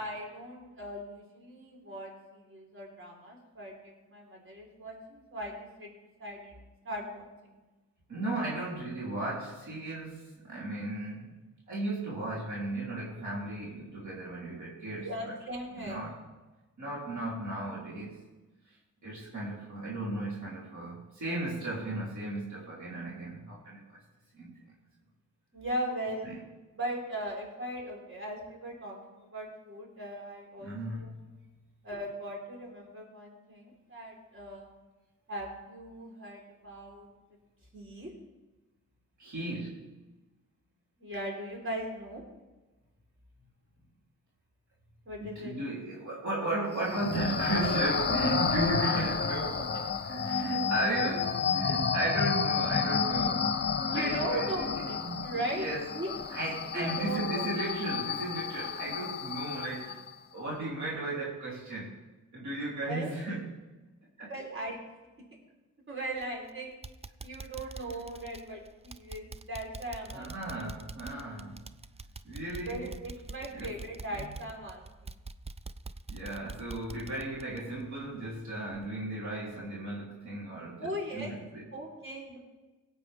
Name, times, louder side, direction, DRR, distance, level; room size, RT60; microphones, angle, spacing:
voice 1, 0.0-5.9 6.2-7.6 15.0-16.0 25.5-26.3 26.7-30.7 31.0-31.1 31.8-34.7 35.3-37.1 37.7-38.1 41.0-42.2 45.1-45.5 50.3-50.4 53.9-55.7 55.9-56.1 56.7-57.5 62.9-63.1 64.3-64.8 65.9-66.7 67.2-70.6 72.7-75.1 80.8-81.4 81.7-82.4, right 1 dB, 45° right, -1 dB, 4.1 m, -38 dB
voice 2, 8.1-11.3 11.7-15.4 15.7-16.2 16.8-18.2 18.7-18.8 19.0-24.0 24.3-24.6 26.2-26.4 30.6-31.3 39.2-39.9 45.2-49.6 50.1-55.9 56.3-60.0 60.3-62.0 62.3-63.6 64.2-64.3 70.1-71.8 72.2-73.0 73.5-73.8 74.1-74.3 76.1-81.6, right 2 dB, 70° right, -6 dB, 3.6 m, -35 dB
sound 1, 46.7-60.1, left 6 dB, 35° left, 0.8 m, -31 dB
sound 2, 66.2-66.5 66.8-78.4 78.7-78.9 79.3-79.4, right 3 dB, 20° right, 0.5 m, -45 dB
18.5 x 8.5 x 3.6 m, 1.2 s
cardioid pair, 60°, 30 cm